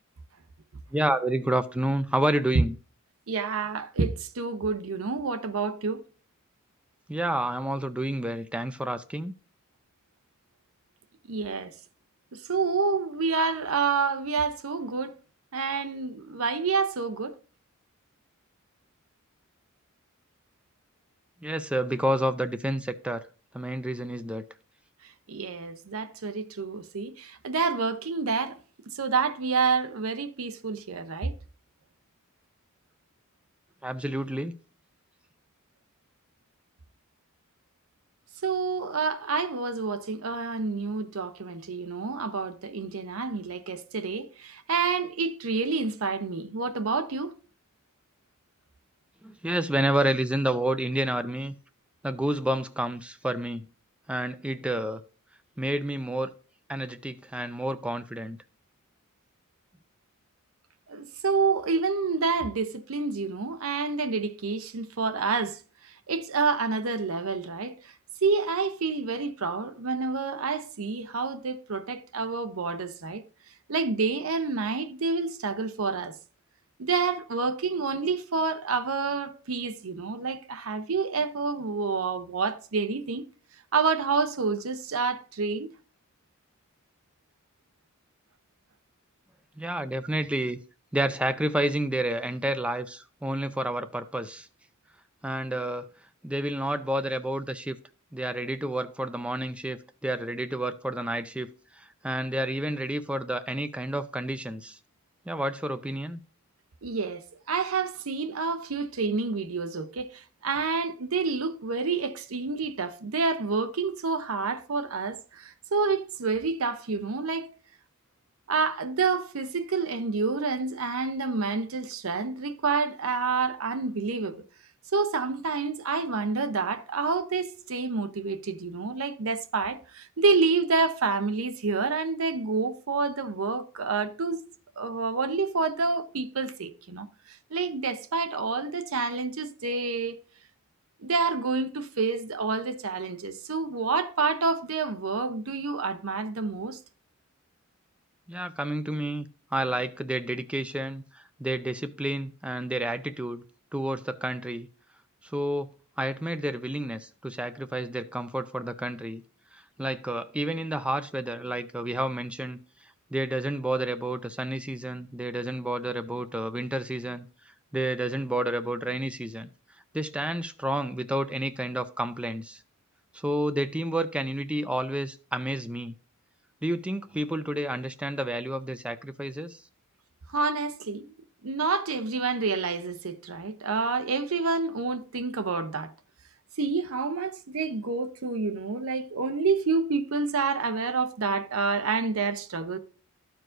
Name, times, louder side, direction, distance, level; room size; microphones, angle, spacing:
voice 1, 0.9-2.8 7.1-9.3 21.4-23.3 23.5-24.4 33.8-34.6 49.2-51.5 52.0-53.7 54.1-55.0 55.6-56.3 56.7-58.4 89.6-90.6 90.9-94.5 95.2-95.9 96.2-97.8 98.1-104.8 105.3-106.2 148.3-149.3 149.5-153.4 153.7-154.7 155.2-155.7 156.0-159.2 159.5-162.6 163.1-167.3 167.7-169.5 169.9-172.6 173.1-176.0 176.6-179.6, right 1 dB, 5° right, 0.4 m, -30 dB
voice 2, 3.3-6.0 11.3-11.7 12.3-15.1 15.5-17.3 25.3-28.6 28.9-31.3 38.4-47.3 60.9-65.6 66.1-67.8 68.2-73.2 73.7-76.1 76.8-83.3 83.7-85.7 106.8-117.5 118.5-124.4 124.9-134.4 134.8-137.1 137.5-140.2 141.0-146.8 180.3-181.1 181.4-185.9 186.6-192.8, right 4 dB, 75° right, 0.7 m, -28 dB
13.5 x 4.6 x 2.5 m
head